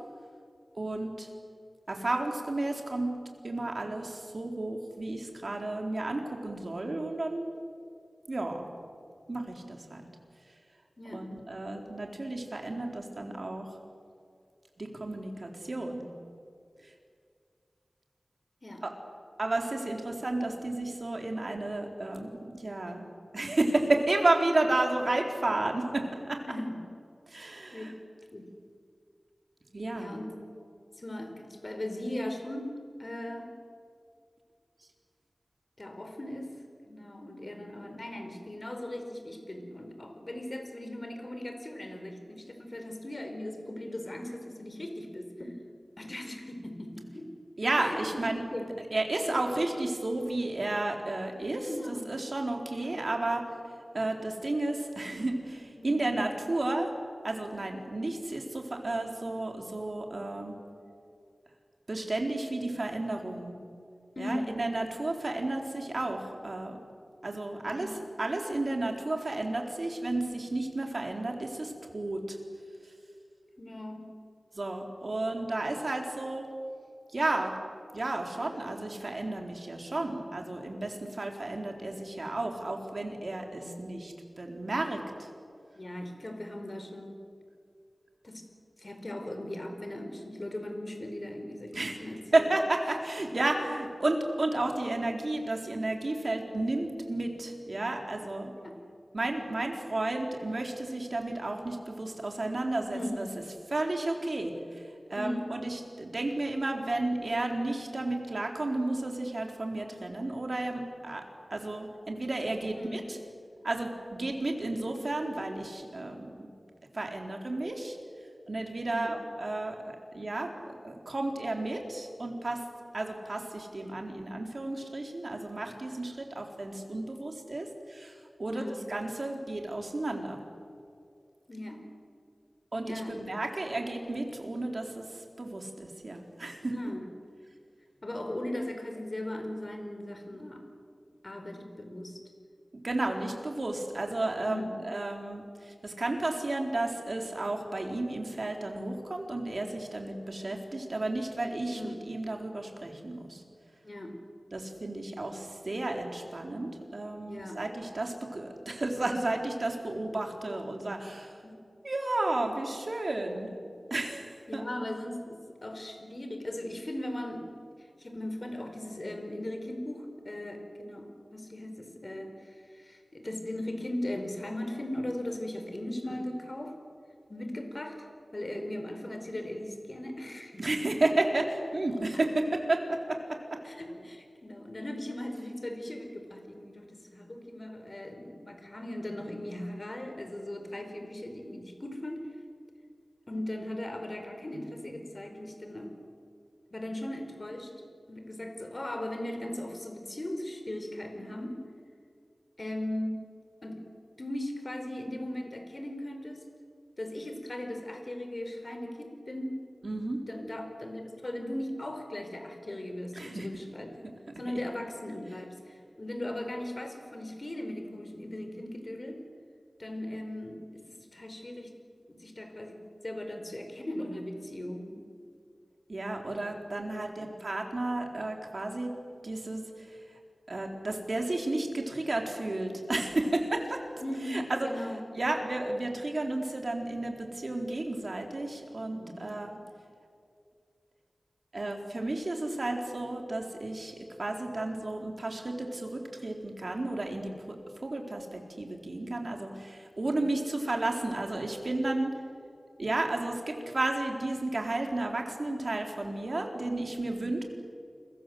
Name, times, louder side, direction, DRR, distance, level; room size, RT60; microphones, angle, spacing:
voice 1, 0.7-1.3 1.9-3.2 3.4-7.5 8.3-8.7 9.3-10.0 11.1-13.7 14.8-16.1 16.8-16.9 18.8-18.9 19.4-23.1 23.3-26.4 27.3-27.9 29.7-30.2 47.6-48.4 48.9-53.4 53.9-56.9 57.2-60.5 61.9-63.5 64.2-66.8 67.2-72.4 74.5-76.5 77.1-77.6 77.9-85.3 91.7-92.0 92.3-98.5 99.1-103.3 103.7-111.2 111.5-113.2 113.6-116.5 116.9-118.0 118.5-122.6 122.9-128.6 128.9-130.4 132.7-133.0 133.3-136.7 142.7-151.8 152.1-153.4 154.5-161.4 161.8-163.5 163.9-164.6 176.1-176.2 180.6-183.6 209.8-210.2 213.1-213.5 225.9-228.9 229.2-230.0 230.5-234.7 235.2-239.6 241.5-247.6 247.8-252.1 252.8-257.4, right 2 dB, 60° right, 2 dB, 4.2 m, -32 dB
voice 2, 26.5-26.8 27.7-27.9 28.3-28.5 29.9-30.3 31.0-32.7 33.0-33.5 35.8-36.5 36.8-45.6 46.0-47.3 47.8-48.2 48.5-48.7 49.3-49.4 51.6-52.0 52.7-53.0 55.8-56.0 64.1-64.5 67.7-67.9 73.6-74.0 83.6-83.8 85.8-87.2 88.2-88.4 88.8-92.4 98.6-98.7 102.9-103.2 105.1-105.5 112.7-113.1 118.9-119.2 128.5-128.8 131.5-131.8 132.8-133.3 136.7-137.0 138.0-140.6 141.2-142.2 144.5-144.8 151.7-152.0 153.8-154.2 157.3-157.6 164.5-167.5 167.8-176.7 177.3-178.1 178.3-181.0 182.1-182.2 183.6-192.2 193.3-195.9 196.7-197.7 198.1-201.6 202.6-203.1 203.6-203.8 204.2-206.4 207.0-209.5 209.8-209.9 210.3-213.9 214.4-219.2 219.8-220.8 221.1-221.7 222.1-225.0 226.9-227.3 234.0-234.4 234.6-235.0 238.9-239.3 250.1-250.2, left 1 dB, 45° left, 5 dB, 4.7 m, -38 dB
29.5 x 23.0 x 7.9 m, 2.2 s
wide cardioid pair, 65°, 0 cm